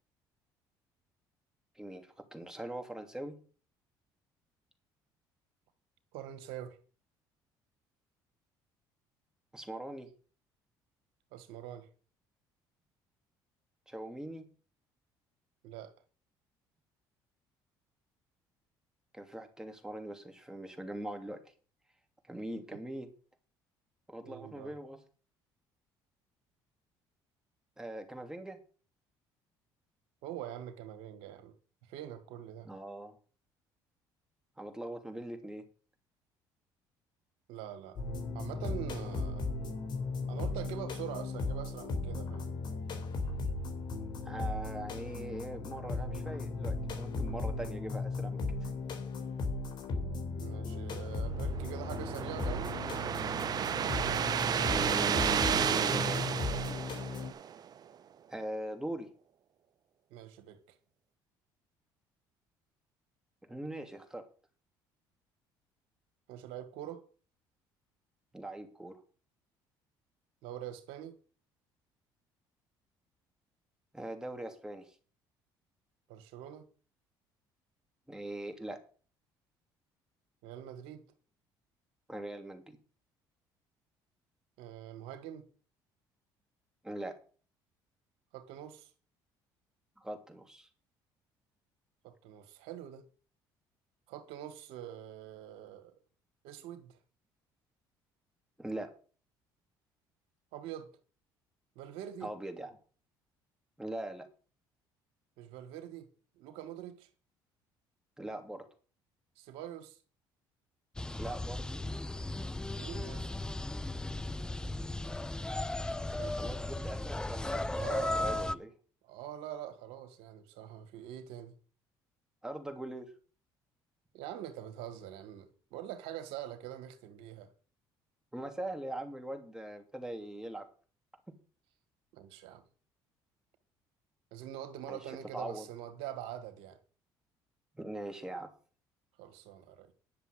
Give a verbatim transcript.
في مين في خط النص؟ هل هو فرنساوي؟ فرنساوي. اسمراني؟ اسمراني. تشاوميني؟ لا. كان في واحد تاني اسمراني بس مش مش مجمعه دلوقتي. كان مين كان مين بطلع مين ما بقى؟ بينهم اصلا. آه كامافينجا. هو يا عم كامافينجا يا عم، فينك كل ده؟ اه انا بتلخبط ما بين الاتنين. لا لا. عامة آه، انا قلت اجيبها بسرعة اصلا، اجيبها اسرع من كده فاهم. آه يعني مرة انا مش فايق دلوقتي، ممكن مرة تانية اجيبها اسرع من كده. ماشي آه، فك كده حاجة سريعة طيب. آه دوري. ماشي بك. ماشي اخترت. ماشي لعيب كورة. لعيب كورة. دوري اسباني. آه دوري اسباني. برشلونة. إيه لا. ريال مدريد. ريال مدريد. آه، مهاجم. لا. خط نص. خط نص. خط نص حلو ده. خط نص آه، اسود. لا. ابيض. فالفيردي. ابيض يعني. لا لا. مش فالفيردي، لوكا مودريتش. لا برضه. سيبايوس. لا برضه. خلاص جبت اسئله ولا ولا ايه؟ اه لا لا خلاص يعني بصراحة في ايه تاني. اردا جولير. يا عم انت بتهزر يا عم، بقول لك حاجة سهلة كده نختم بيها. ما سهل يا عم، الواد ابتدى يلعب. ماشي يا عم، عايزين نودي مرة ماشي تانية كده بس تتعوض. نوديها بعدد يعني. ماشي يا عم. خلصانة يا ريس.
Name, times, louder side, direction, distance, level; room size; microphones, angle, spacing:
voice 1, 1.8-3.4 9.5-10.1 13.9-14.5 19.1-21.4 22.3-23.1 24.1-25.0 27.8-28.6 32.6-33.2 34.6-35.7 44.2-48.4 54.6-56.2 58.3-59.1 63.4-64.3 68.3-69.0 73.9-74.9 78.1-78.8 82.1-82.8 86.8-87.2 90.0-90.7 98.6-98.9 102.2-102.8 103.8-104.3 108.2-108.6 111.1-111.7 116.1-118.7 122.4-123.1 128.3-130.7 134.9-135.0 135.3-135.7 137.7-138.5, right 1 dB, 5° right, 2.9 m, -41 dB
voice 2, 6.1-6.8 11.3-11.9 15.6-15.9 22.5-22.8 24.2-24.7 30.2-31.5 31.9-32.7 37.5-38.0 38.3-39.5 40.3-42.5 50.4-52.7 54.9-56.6 60.1-60.6 66.3-67.0 70.4-71.2 76.1-76.7 80.4-81.0 84.6-85.5 88.3-88.9 92.0-93.0 94.1-95.9 96.4-97.0 100.5-100.9 101.8-102.3 105.4-106.1 106.4-107.1 109.4-110.0 112.8-113.4 116.1-116.5 117.8-118.5 119.1-121.5 124.1-127.5 132.1-132.6 134.3-136.8 139.2-139.9, right 11 dB, 85° right, 1.9 m, -44 dB
sound 1, 38.0-57.3, left 3 dB, 55° left, 3.7 m, -36 dB
sound 2, 51.1-57.7, right 8 dB, 45° right, 0.9 m, -32 dB
sound 3, 111.0-118.6, left 2 dB, 10° left, 0.6 m, -36 dB
11.0 x 6.7 x 8.0 m
supercardioid pair, 90°, 9 cm